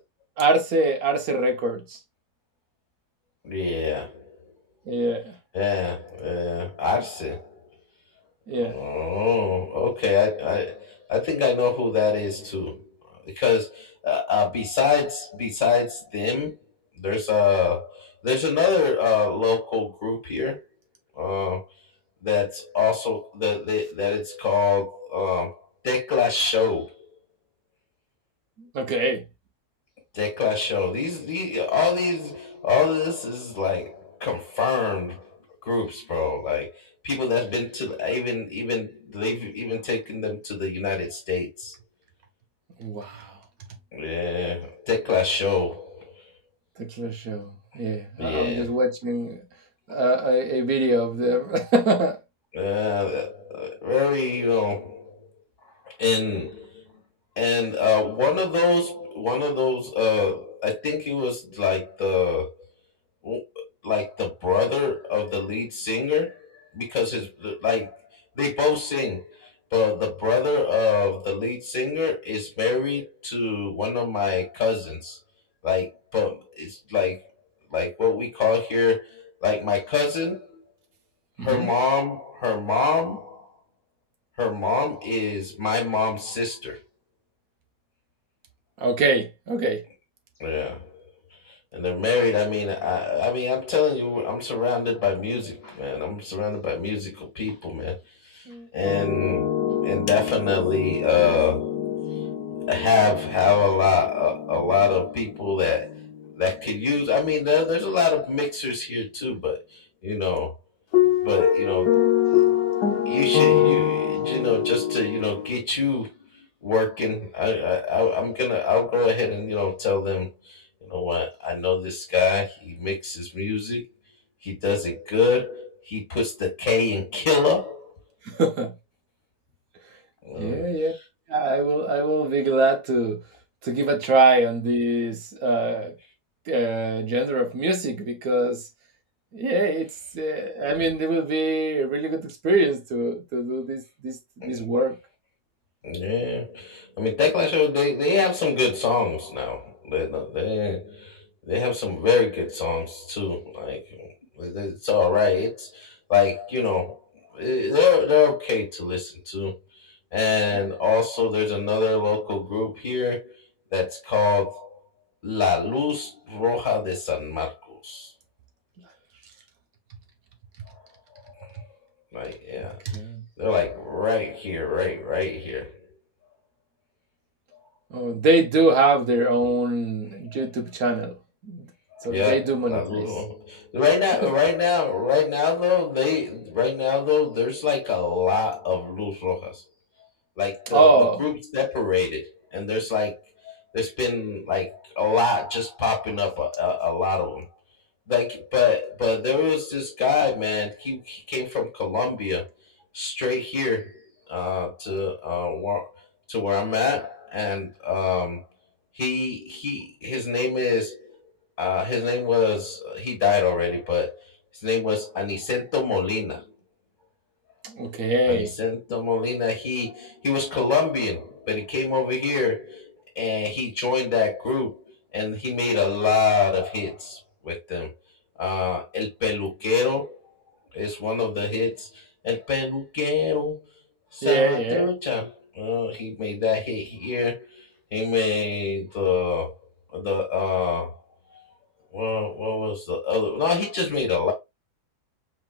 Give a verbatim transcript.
Arce, Arce Records. Yeah. Yeah. Yeah. Yeah. Arce. Yeah. Oh, okay. I, I, I think I know who that is too, because uh, uh, besides besides them, there's a there's another uh, local group here. Uh, that's also that that, that it's called um, Tecla Show. Okay. Tecla Show. These these all these all this is like confirmed groups, bro. Like people that's been to even even they've even taken them to the United States. Wow. Yeah, Tecla Show. Tecla Show. Yeah, yeah. I'm just watching uh, a, a video of them. Yeah, very you know, and and uh, one of those one of those uh, I think it was like the like the brother of the lead singer, because his like they both sing, but the brother of the lead singer is married to one of my cousins. Like, but it's like like what we call here, like my cousin, her hmm mom, her mom, her mom is my mom's sister. Okay, okay. Yeah. And they're married. I mean, I, I mean, I'm telling you, I'm surrounded by music, man. I'm surrounded by musical people, man, and and definitely uh, have have a lot a, a lot of people that that could use. I mean, there, there's a lot of mixers here too, but you know, but you know, you should you you know just to you know get you working. I, I I- I'm gonna I'll go ahead and you know tell them, you know what, I know this guy. He mixes music. He does it good. He puts the K in killer. Uh, Yeah, yeah. I will I will be glad to to give a try on this uh, uh, genre of music, because yeah, it's uh, I mean it will be a really good experience to to do this this this work. yeah, I mean, Tecla Show. They they have some good songs now. They they they have some very good songs too. Like it's all right. It's like you know eh, they're they're okay to listen to. And also, there's another local group here that's called La Luz Roja de San Marcos. Like yeah, Okay. they're like right here, right right here. Oh, they do have their own YouTube channel, so Yeah. they do La monetize. Luz. Right now, right now, right now though, they right now though, there's like a lot of Luz Rojas. Like the the Oh, group separated, and there's like there's been like a lot just popping up, a, a, a lot of them. Like, but but there was this guy, man. He, he came from Colombia, straight here, uh, to uh where, to where I'm at, and um, he he his name is uh his name was he died already, but his name was Anicento Molina. okay. Anicento Molina. He he was Colombian, but he came over here and he joined that group, and he made a lot of hits with them. Uh, El Peluquero is one of the hits. El Peluquero se Yeah, va a yeah. trucha. Uh, he made that hit here. He made the the uh what, what was the other? No, he just made a lot.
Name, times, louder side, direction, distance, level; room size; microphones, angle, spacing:
voice 1, 0.4-2.0 4.9-5.4 8.5-8.7 28.6-29.2 42.8-43.3 46.8-49.4 49.9-52.2 81.4-81.7 88.8-89.8 98.5-98.7 128.2-128.7 130.4-130.9 131.3-133.2 133.6-135.9 136.5-138.6 139.3-139.9 140.1-145.0 172.6-173.2 177.9-181.2 181.4-181.7 182.0-183.1 184.2-184.3 190.7-191.2 217.6-218.5 234.2-234.9, right 2 dB, 65° right, 1.2 m, -23 dB
voice 2, 3.4-4.4 5.5-7.6 8.6-12.9 13.4-16.5 17.0-20.6 21.2-21.6 22.2-25.6 25.8-26.9 30.1-35.3 35.6-41.7 43.9-46.0 48.2-48.7 52.5-55.2 56.0-56.8 57.4-62.5 63.2-66.4 66.7-68.0 68.4-75.2 75.6-77.2 77.7-80.5 81.4-83.5 84.4-86.8 90.4-90.9 91.5-97.9 98.2-98.5 98.7-99.6 99.8-101.8 102.7-106.0 106.4-110.5 111.2-111.9 112.3-112.4 113.1-116.1 116.6-123.8 124.4-127.9 130.2-130.7 144.4-144.5 145.8-154.1 154.4-157.0 157.3-159.5 159.8-163.3 163.7-164.8 165.2-168.1 172.1-173.0 173.4-175.7 182.0-189.6 190.4-190.9 191.2-193.2 193.7-197.4 198.1-202.5 202.9-204.0 204.3-206.0 206.3-208.4 208.9-211.1 211.6-214.2 214.6-216.5 218.3-224.8 225.1-227.2 227.4-227.9 228.4-230.2 230.7-233.6 234.1-235.3 235.5-237.6 237.9-239.5 239.9-240.9 241.9-244.3, left 5 dB, 55° left, 1.9 m, -25 dB
sound 1, 98.8-107.0 110.9-115.5, left 11 dB, 75° left, 1.4 m, -24 dB
4.7 x 3.7 x 2.2 m
omnidirectional pair, 1.8 m